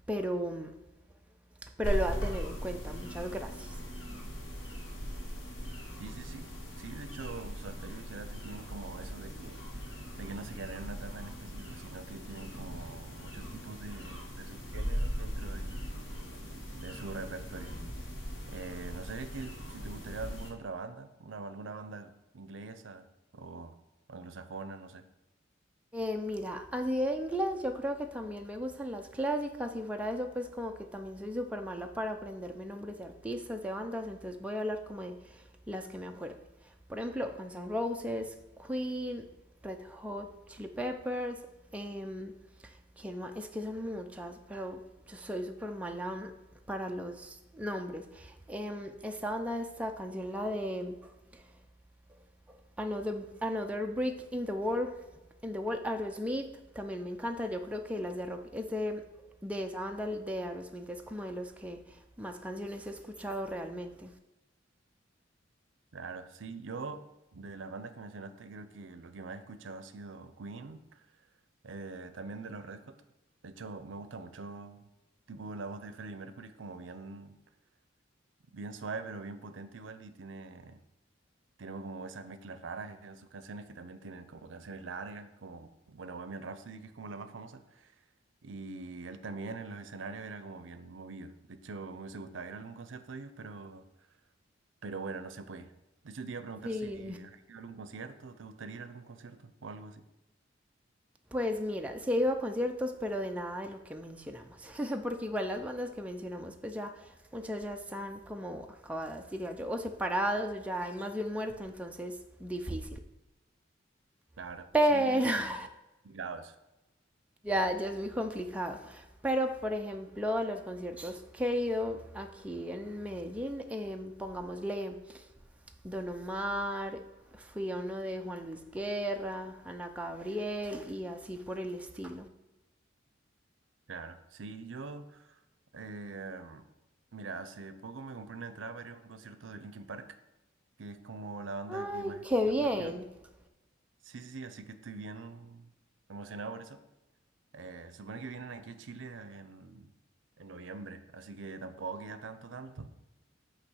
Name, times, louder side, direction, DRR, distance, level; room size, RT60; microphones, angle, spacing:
voice 1, 0.1-0.7 1.6-3.8 25.9-36.3 36.9-39.2 39.6-41.4 41.7-42.3 42.6-44.8 45.1-46.3 46.7-51.4 52.8-55.0 55.4-56.5 56.8-59.0 59.4-64.1 96.7-97.2 101.3-113.0 114.7-115.7 117.4-125.2 125.8-127.0 127.3-132.3 141.7-143.0, equal, 5° right, 4 dB, 0.4 m, -35 dB
sound 1, 1.8-20.5, equal, 75° left, 1.6 m, -39 dB
voice 2, 6.0-6.5 6.8-9.6 10.1-15.9 16.7-17.7 18.5-23.1 23.3-23.7 24.1-25.1 65.9-67.0 67.3-71.0 71.6-73.0 73.4-74.9 75.3-77.4 78.5-80.8 81.6-87.9 88.4-93.8 94.8-95.7 96.0-100.0 114.4-115.3 116.0-116.6 133.9-135.4 135.7-136.6 137.1-140.2 140.8-142.2 142.6-142.9 144.0-145.7 146.1-146.8 147.5-149.9 150.4-152.9, right 3 dB, 75° right, 10 dB, 0.6 m, -43 dB
8.5 x 3.0 x 6.1 m, 1.0 s
head